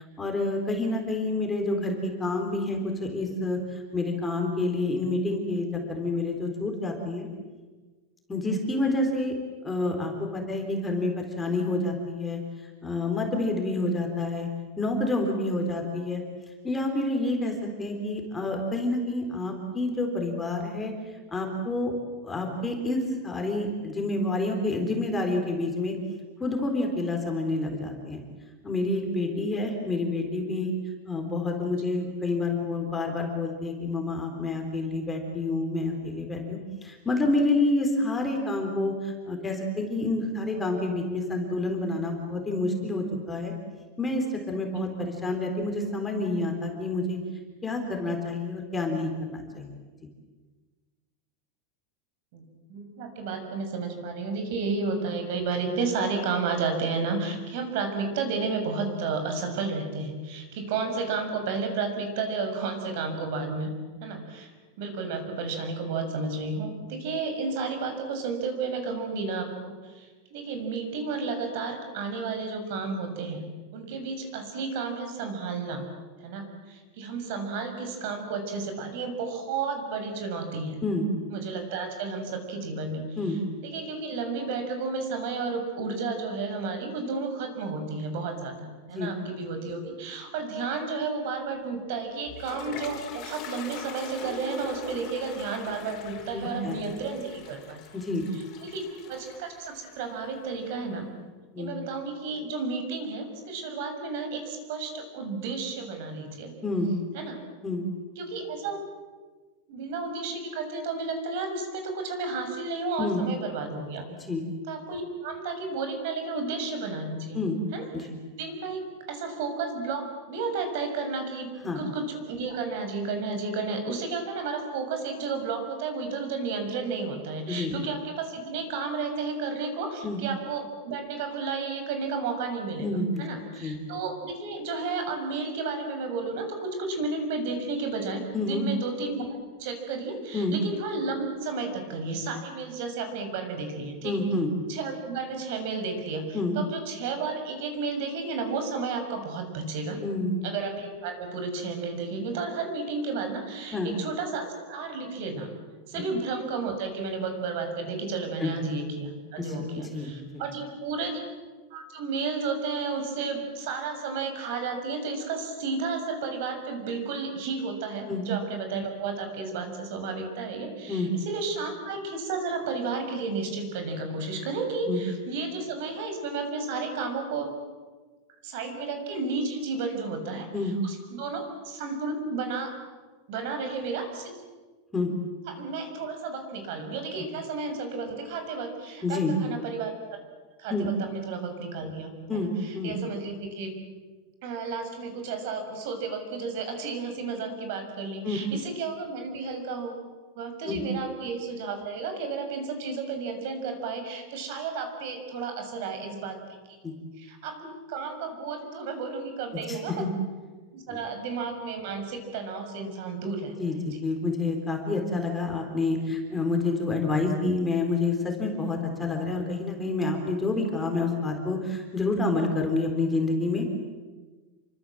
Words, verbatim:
और कहीं न कहीं मेरे जो घर के काम भी हैं कुछ इस मेरे काम के लिए इन मीटिंग के चक्कर में मेरे जो छूट जाते हैं, जिसकी वजह से अ, आपको पता है कि घर में परेशानी हो जाती है, अ, मतभेद भी हो जाता है, नोक-झोंक भी हो जाती है, या फिर ये कह सकते हैं कि अ, कहीं न कहीं आपकी जो परिवार है, आपको आपके इन सारी ज़िम्मेवारियों के ज़िम्मेदारियों के बीच में खुद को भी अकेला समझने लग जाते हैं। मेरी एक बेटी है, मेरी बेटी भी अ, बहुत मुझे कई बार फ़ोन बार-बार बोलती है कि मम्मा अब मैं अकेली बैठी हूँ, मैं अकेली बैठी हूँ। मतलब मेरे लिए ये सारे काम को अ, कह सकते हैं कि इन सारे काम के बीच में संतुलन बनाना बहुत ही मुश्किल हो चुका है। मैं इस चक्कर में बहुत परेशान रहती हूँ, मुझे समझ नहीं आता कि मुझे क्या करना चाहिए और क्या नहीं करना चाहिए? जी। बिल्कुल, आपकी बात को मैं समझ पा रही हूँ। देखिए, यही होता है कई बार इतने सारे काम आ जाते हैं ना कि हम प्राथमिकता देने में बहुत अ, असफल रहते हैं कि कौन से काम को पहले प्राथमिकता दें और कौन से काम को बाद में, है ना? बिल्कुल, मैं आपकी परेशानी को बहुत समझ रही हूँ। देखिए, इन सारी बातों को सुनते हुए मैं कहूँगी ना आपको कि देखिए, मीटिंग और लगातार आने वाले जो काम होते हैं, उनके बीच असली काम है सँभालना, है ना? कि हम सँभाल किस काम को अच्छे से पा रही हैं, ये बहुत बड़ी चुनौती है। हुँ, मुझे लगता है आजकल हम सबके जीवन में। हुँ, देखिए, क्योंकि लंबी बैठकों में समय और ऊर्जा जो है हमारी वो दोनों खत्म होती है बहुत ज़्यादा, है ना? जी, आपकी भी होती होगी और ध्यान जो है वो बार-बार टूटता है कि एक काम जो हम बहुत लंबे समय से कर रहे हैं ना, उस पे देखिएगा ध्यान बार-बार टूटता है टूट और हम जाता है। नियंत्रण नहीं कर पाते। जी, तो देखिए, बचने का जो सबसे प्रभावित तरीका है ना, ये हुँ, मैं बताऊँगी कि जो मीटिंग है उसकी शुरुआत में ना एक स्पष्ट उद्देश्य बना लीजिए, हुँ, है ना? हुँ, क्योंकि ऐसा बिना उद्देश्य के करते हैं तो हमें लगता है यार इसमें तो कुछ हमें हासिल नहीं हुआ और हुँ, समय बर्बाद हो गया। जी, तो आपको ये काम ताकि बोरिंग ना लगे उद्देश्य बना लीजिए, हुँ, है ना? जी, दिन का एक ऐसा फ़ोकस ब्लॉक नहीं होता है तय करना कि हाँ, कुछ-कुछ ये करना है आज, ये करना है आज, ये करना है। उससे क्या होता है ना हमारा फ़ोकस एक जगह ब्लॉक होता है, वो इधर-उधर नियंत्रण नहीं होता है। जी, क्योंकि आपके पास इतने काम रहते हैं करने को हुँ, कि आपको बैठने का खुला या ये करने का मौका नहीं मिलेगा, हुँ, है जी, ना? जी, तो देखिए जो है और मेल के बारे में मैं बोलूँ ना तो कुछ-कुछ मिनट में देखने के बजाय दिन हुँ, में दो तीन बार चेक करिए, हुँ, लेकिन थोड़ा लंबे समय तक करिए। सारे मेल्स जैसे आपने एक बार में देख लिए, ठीक? हुँ, हुँ, छह एक बार में छह मेल देख लिया, हुँ, तो आप जो छह बार एक-एक मेल देखेंगे ना, वो समय आपका बहुत बचेगा। हुँ, अगर आप एक बार में पूरे छह मेल देखेंगे तो और हर मीटिंग के बाद ना हाँ, एक छोटा-सा सार लिख लेना। इससे भी भ्रम कम होता है कि मैंने वक़्त बर्बाद कर दिया कि चलो मैंने आज ये किया, आज जी, वो किया। जी, जी, और जब पूरे दिन आप जो मेल्स होते हैं उससे सारा समय खा जाती हैं, तो इसका सीधा असर परिवार पे बिल्कुल ही होता है, हुँ, जो आपने बताया मैं बहुत आपकी इस बात से स्वाभाविकता है ये। हुँ, इसीलिए शाम का एक हिस्सा ज़रा परिवार के लिए निश्चित करने का कोशिश करें कि हुँ, ये जो समय है इसमें मैं अपने सारे कामों को साइड में रख के निजी जीवन जो होता है, हुँ, उसमें दोनों का संतुलन बना बना रहे मेरा इसी हुँ, हाँ, मैं थोड़ा-सा वक़्त निकालूँगी और देखिए इतना समय हम सबके पास होता है खाते वक़्त, रात का जी, खाना परिवार के साथ खाते हुँ, वक़्त आपने थोड़ा वक़्त निकाल लिया, है हुँ, ना? हुँ, या समझ लीजिए कि अ, लास्ट में कुछ ऐसा सोते वक़्त कुछ ऐसे अच्छी हँसी-मज़ाक की बात कर ली। हुँ, इससे क्या होगा मन भी हल्का होगा। तो जी हुँ, मेरा आपको यही सुझाव रहेगा कि अगर आप इन सब चीज़ों पे नियंत्रण कर पाएँ, तो शायद आप पे थोड़ा असर आए इस बात पे कि आपको ना काम का बोझ तो मैं बोलूँगी कम नहीं होगा बस ज़रा दिमाग में मानसिक तनाव से इंसान दूर रहता जी, है। जी, जी। जी, मुझे काफ़ी अच्छा लगा आपने अ, मुझे जो एडवाइस दी मैं मुझे सच में बहुत अच्छा लग रहा है और कहीं न कहीं मैं आपने जो भी कहा मैं उस बात को ज़रूर अमल करूँगी अपनी ज़िंदगी में।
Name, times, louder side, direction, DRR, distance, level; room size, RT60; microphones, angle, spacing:
voice 1, 0.0-7.3 8.3-9.3 9.6-12.4 12.8-14.5 14.8-16.2 16.6-20.9 21.3-21.9 22.2-26.0 26.4-28.2 28.6-30.7 31.0-43.5 44.0-47.2 47.6-49.7 80.8-81.1 83.2-83.4 88.9-89.1 96.3-96.8 97.9-98.2 101.5-101.7 106.6-106.9 107.6-107.9 113.0-113.2 114.3-114.4 117.3-117.6 117.9-118.2 121.6-121.8 127.5-127.7 130.0-130.2 132.8-133.2 133.6-133.8 138.3-138.7 140.3-140.6 144.0-144.5 146.3-146.6 150.0-150.4 153.7-153.9 158.4-158.6 159.4-159.6 159.9-160.4 168.1-168.3 170.9-171.1 174.9-175.0 180.5-180.8 184.9-185.1 189.0-189.3 190.7-190.9 192.3-193.0 198.2-198.4 200.7-200.8 206.8-206.9 209.7-210.1 210.9-211.0 213.6-223.7, left 2 dB, 10° left, 2 dB, 3.8 m, -28 dB
voice 2, 52.3-63.7 64.0-64.5 64.8-73.5 73.7-75.8 76.2-80.8 81.3-83.2 83.6-97.8 98.6-101.1 101.6-106.5 107.1-107.4 108.2-108.8 109.7-114.0 114.7-117.4 117.7-118.1 118.4-118.8 119.1-144.2 144.7-150.0 150.4-155.5 155.9-161.2 161.7-177.5 178.4-180.5 180.8-182.8 183.3-184.4 185.5-189.9 190.6-193.7 194.4-200.0 200.3-206.4 207.2-210.1 210.7-213.5 213.9-214.0, right 4 dB, 55° right, 6 dB, 6.5 m, -32 dB
Toilet flush, 92.0-100.9, left 5 dB, 35° left, 4.5 m, -43 dB
29.0 x 24.5 x 7.8 m, 1.3 s
supercardioid pair, 170°, 0 cm